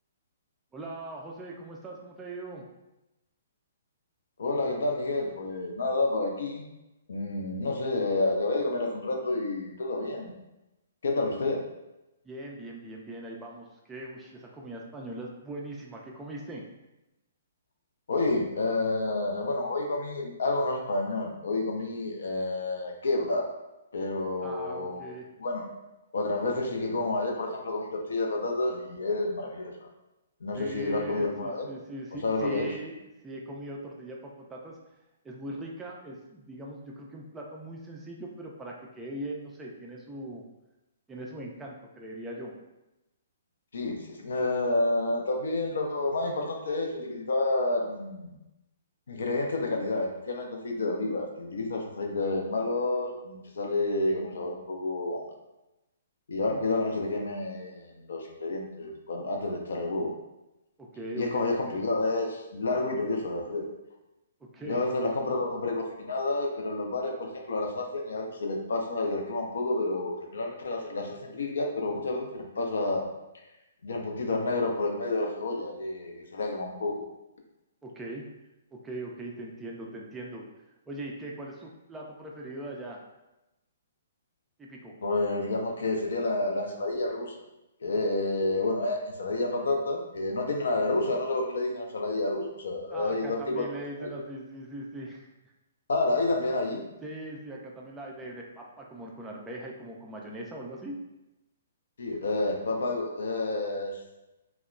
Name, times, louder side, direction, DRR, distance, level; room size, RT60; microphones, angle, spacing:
voice 1, 0.7-2.6 12.2-16.6 24.4-25.3 30.5-33.0 33.2-34.8 35.2-40.4 41.1-42.5 56.3-56.7 60.8-61.8 64.5-64.8 77.8-78.3 78.7-80.4 80.9-83.0 84.6-85.0 92.9-95.3 97.0-101.0, right 1 dB, 10° right, -2 dB, 0.3 m, -40 dB
voice 2, 4.4-6.6 7.1-10.3 11.0-11.6 18.1-23.4 23.9-25.7 26.1-29.9 30.4-31.7 32.2-32.7 43.7-48.3 49.1-55.3 56.3-60.1 61.2-63.7 64.6-73.0 73.8-77.0 85.0-87.4 87.8-93.7 95.9-96.8 102.0-104.0, left 2 dB, 60° left, 2 dB, 0.4 m, -29 dB
2.8 x 2.0 x 2.4 m, 0.97 s
figure-of-eight pair, 120°, 0 cm